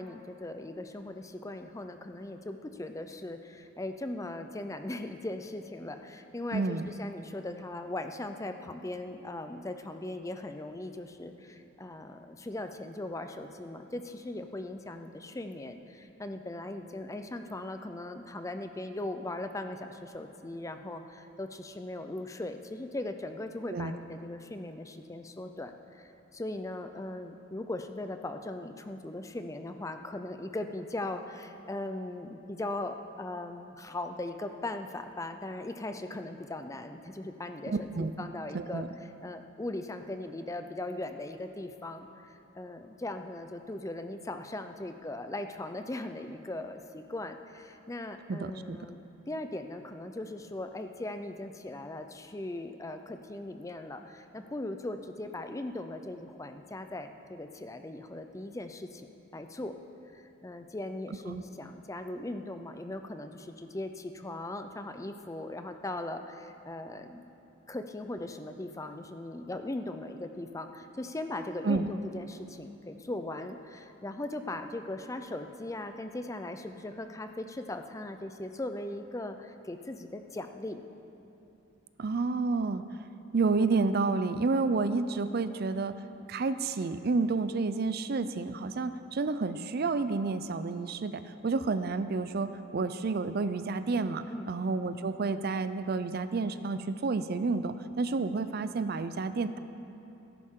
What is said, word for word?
你这个一个生活的习惯以后呢，可能也就不觉得是哎这么艰难的一件事情了。另外就是像你说的，他晚上在旁边，呃，在床边也很容易就是呃睡觉前就玩手机嘛，这其实也会影响你的睡眠，让你本来已经哎上床了，可能躺在那边又玩了半个小时手机，然后都迟迟没有入睡，其实这个整个就会把你的这个睡眠的时间缩短。所以呢，嗯、呃，如果是为了保证你充足的睡眠的话，可能一个比较，嗯，比较呃好的一个办法吧。当然一开始可能比较难，它就是把你的手机放到一个呃物理上跟你离得比较远的一个地方，呃，这样子呢就杜绝了你早上这个赖床的这样的一个习惯。那嗯。第二点呢，可能就是说，哎，既然你已经起来了，去呃客厅里面了，那不如就直接把运动的这一环加在这个起来的以后的第一件事情来做。嗯、呃，既然你也是想加入运动嘛，有没有可能就是直接起床，穿好衣服，然后到了呃客厅或者什么地方，就是你要运动的一个地方，就先把这个运动这件事情给做完。然后就把这个刷手机啊，跟接下来是不是喝咖啡、吃早餐啊这些，作为一个给自己的奖励。哦，有一点道理，因为我一直会觉得开启运动这一件事情，好像真的很需要一点点小的仪式感，我就很难，比如说我是有一个瑜伽垫嘛，然后我就会在那个瑜伽垫上去做一些运动，但是我会发现把瑜伽垫打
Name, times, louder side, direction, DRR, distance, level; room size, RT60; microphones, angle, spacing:
voice 1, 0.0-38.8 39.2-49.0 49.3-59.8 60.1-67.2 67.7-80.8 94.3-94.5, left 2 dB, 15° left, 7 dB, 0.5 m, -39 dB
voice 2, 6.5-6.9 23.7-23.9 37.7-38.1 38.5-38.9 48.3-48.9 61.3-61.4 71.6-71.9 82.0-82.8 83.3-85.9 86.3-99.6, right 4 dB, 50° right, 12 dB, 0.4 m, -30 dB
18.0 x 11.0 x 3.7 m, 2.9 s
head